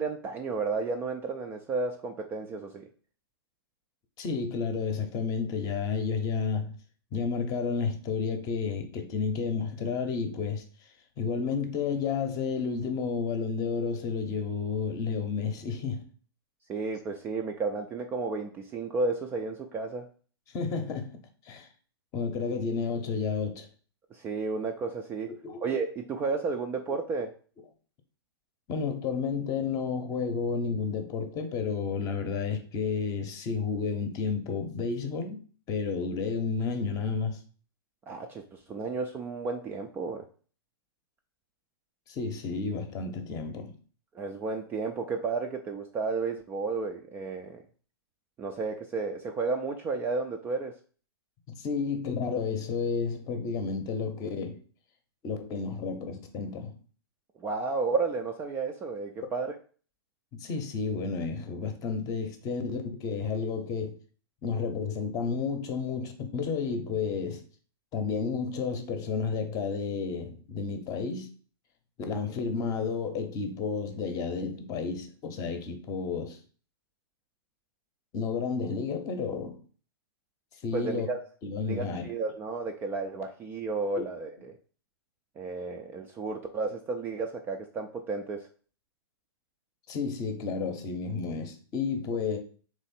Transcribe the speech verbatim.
de antaño, ¿verdad? Ya no entran en esas competencias, ¿o sí? Sí, claro, exactamente. Ya ellos ya, ya marcaron la historia que, que tienen que demostrar y pues igualmente ya hace el último Balón de Oro se lo llevó Leo Messi. Sí, pues sí, mi carnal tiene como veinticinco de esos ahí en su casa. Bueno, creo que tiene ocho ya ocho. Sí, una cosa así. Oye, ¿y tú juegas algún deporte? Bueno, actualmente no juego ningún deporte, pero la verdad es que sí jugué un tiempo béisbol, pero duré un año nada más. Ah, chis, pues un año es un buen tiempo, güey. Sí, sí, bastante tiempo. Es buen tiempo, qué padre que te gusta el béisbol, güey. Eh, no sé, que se, se juega mucho allá de donde tú eres. Sí, claro, eso es prácticamente lo que, lo que nos representa. Wow, órale, no sabía eso, güey, qué padre. Sí, sí, bueno, es bastante extenso, que es algo que nos representa mucho, mucho, mucho y pues también muchas personas de acá de, de mi país la han firmado equipos de allá de tu país, o sea, equipos no grandes ligas, pero Pues sí de lo ligas, llevan ligas a- chidas, ¿no? De que la del Bajío, la de eh, el Sur, todas estas ligas acá que están potentes. Sí, sí, claro, así mismo es. Y pues...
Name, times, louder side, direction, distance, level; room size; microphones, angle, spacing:
voice 1, 0.0-2.9 16.7-20.1 24.1-25.3 25.6-27.3 38.1-40.3 44.1-47.6 48.4-50.7 57.4-59.5 80.7-81.2 81.6-84.5 85.4-88.5, right 4 dB, 15° right, 0.3 m, -32 dB
voice 2, 4.2-6.7 7.1-10.6 11.2-16.1 20.5-21.2 21.5-21.7 22.1-23.7 25.3-25.6 28.7-35.4 35.7-37.4 42.1-43.7 51.5-54.6 55.2-56.7 60.3-64.0 64.4-67.4 67.9-71.3 72.0-76.4 78.1-79.6 80.6-81.1 81.4-82.0 89.9-92.4, left 5 dB, 25° left, 0.8 m, -31 dB
3.7 x 3.2 x 4.2 m
hypercardioid pair, 130°, 13 cm